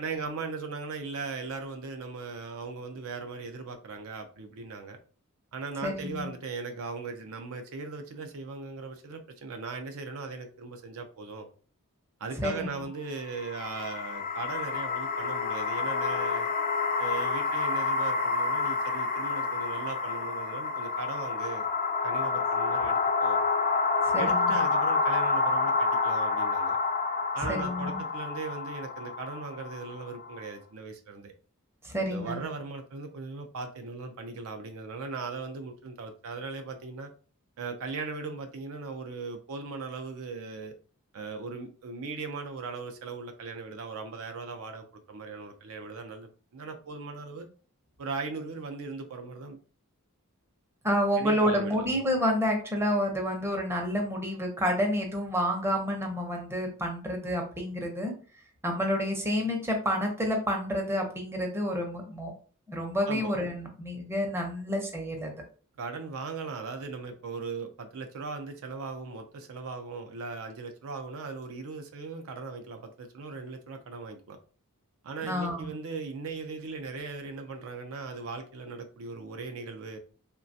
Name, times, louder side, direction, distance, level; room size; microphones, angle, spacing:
voice 1, 0.0-5.0 5.5-11.5 12.2-16.5 17.0-21.7 22.0-23.4 24.2-26.8 27.3-31.3 32.1-37.1 37.6-40.7 41.1-47.5 48.0-49.6 51.2-51.9 63.1-63.3 65.8-74.4 75.0-80.0, right 4 dB, 65° right, 0.4 m, -38 dB
voice 2, 5.8-6.3 12.4-12.9 24.1-24.6 27.5-28.0 31.8-32.4 50.8-58.1 58.6-62.3 62.7-65.3 75.3-75.7, equal, 10° right, 0.6 m, -29 dB
sound 1, 13.3-30.5, left 4 dB, 40° left, 0.3 m, -28 dB
3.1 x 2.2 x 2.6 m
head